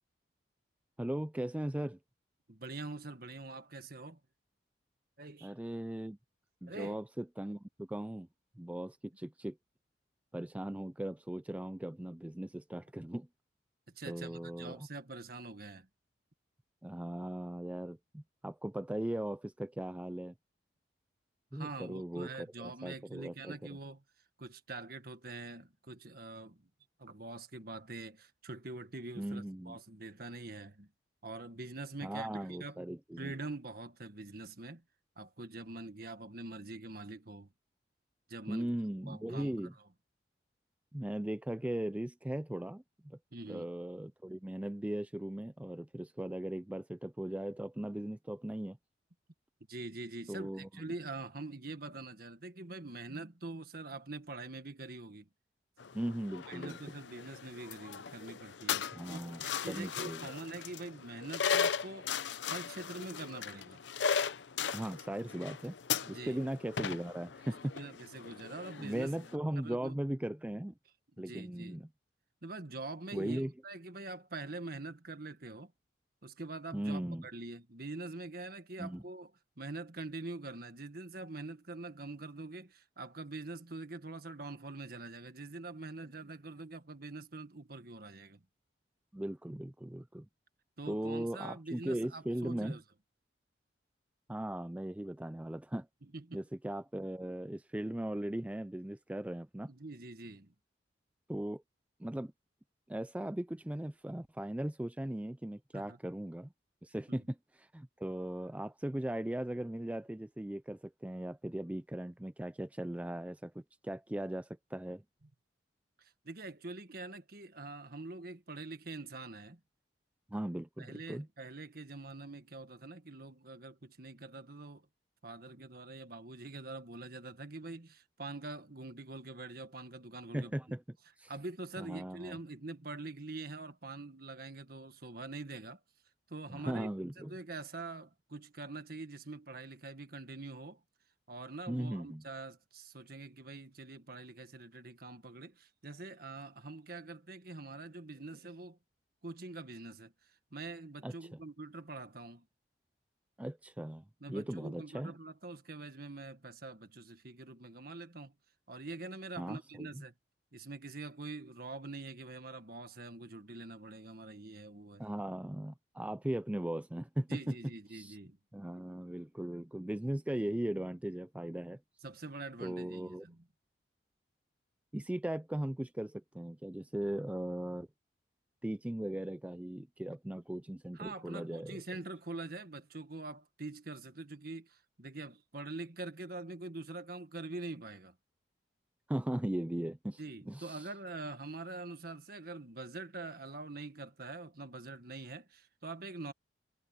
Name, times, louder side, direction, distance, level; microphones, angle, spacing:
voice 1, 1.0-2.0 5.4-6.2 6.6-8.3 8.6-9.6 10.3-13.3 14.1-14.9 16.8-20.3 21.5-23.8 29.2-29.8 32.0-33.3 38.5-39.7 40.9-43.2 43.5-48.8 50.3-50.7 55.9-56.8 58.9-60.3 64.7-65.8 66.1-67.6 68.8-70.7 71.2-71.9 73.1-73.5 76.7-77.3 78.8-79.0 89.1-90.3 90.9-92.8 94.3-95.9 96.3-99.7 101.3-101.6 102.0-102.3 102.9-106.5 106.8-115.0 120.3-121.3 130.3-130.8 131.2-131.3 131.8-132.4 136.5-137.3 141.7-142.2 151.0-151.3 153.4-155.1 159.4-159.9 165.0-167.4 167.9-168.2 168.5-171.8 172.6-173.3 174.9-177.9 178.6-181.8 189.1-190.2 190.5-190.9, right 1 dB, 10° right, 0.4 m, -38 dB
voice 2, 2.5-4.2 5.2-5.5 6.7-7.0 13.9-15.9 21.5-24.0 24.4-26.6 27.0-30.9 31.2-32.8 33.2-34.8 35.2-37.5 38.3-38.7 39.1-39.6 43.3-43.7 49.7-55.3 56.5-63.8 66.0-66.5 67.5-69.1 69.6-69.9 71.2-71.8 72.4-75.7 76.2-79.3 79.6-88.4 90.8-92.8 96.0-96.4 99.7-100.5 105.7-106.0 107.1-107.2 116.0-119.6 120.8-124.9 125.2-130.6 131.3-135.8 136.3-136.9 137.2-140.8 141.3-148.8 149.2-150.1 150.5-152.4 154.2-158.3 158.7-160.1 160.5-165.0 167.3-168.4 172.0-173.4 180.9-188.1 190.2-196.3, right 2 dB, 55° right, 1.6 m, -45 dB
sound 1, 55.8-69.3, left 7 dB, 80° left, 0.7 m, -37 dB
head